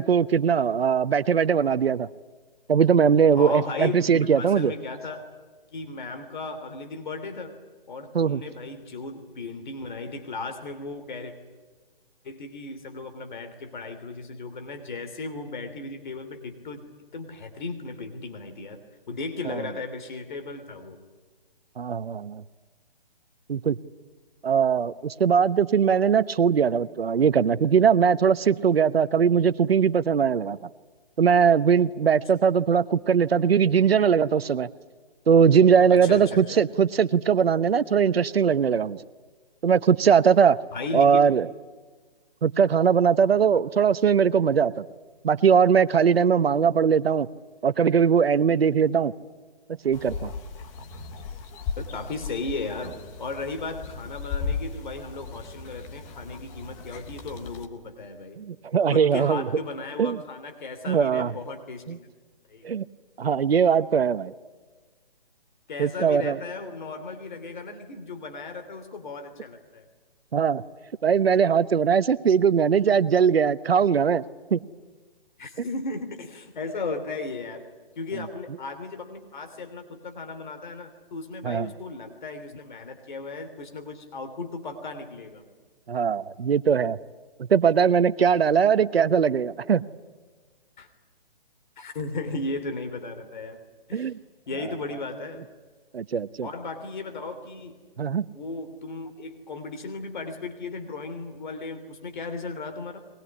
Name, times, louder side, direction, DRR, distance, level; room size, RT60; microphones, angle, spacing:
voice 1, 0.0-2.1 2.7-4.7 8.1-8.4 19.4-19.6 21.8-22.4 23.5-23.8 24.4-30.6 31.2-34.7 35.3-39.0 39.6-40.6 40.9-41.5 42.4-44.9 45.2-47.3 47.6-49.1 49.8-50.3 58.4-59.5 60.0-60.2 60.9-61.3 61.9-62.0 62.6-62.9 63.2-64.3 65.8-66.4 70.3-70.6 71.0-74.2 74.5-74.6 81.4-81.7 85.9-87.0 87.5-89.8 93.9-94.2 95.9-96.5 98.0-98.3, right 7 dB, 85° right, 15 dB, 1.0 m, -20 dB
voice 2, 3.3-5.3 5.7-7.5 7.9-11.3 12.2-16.8 17.1-18.8 19.1-21.0 35.9-36.6 40.7-41.3 51.8-58.4 58.9-62.1 62.5-62.6 65.7-69.9 75.4-77.6 78.0-85.5 90.8-90.9 91.8-93.6 93.9-94.1 94.5-95.4 96.4-97.8 98.3-103.0, left 3 dB, 50° left, 7 dB, 3.1 m, -35 dB
sound 1, 49.9-57.7, left 5 dB, 10° left, 0.8 m, -36 dB
22.5 x 21.0 x 9.8 m, 1.4 s
hypercardioid pair, 165°, 29 cm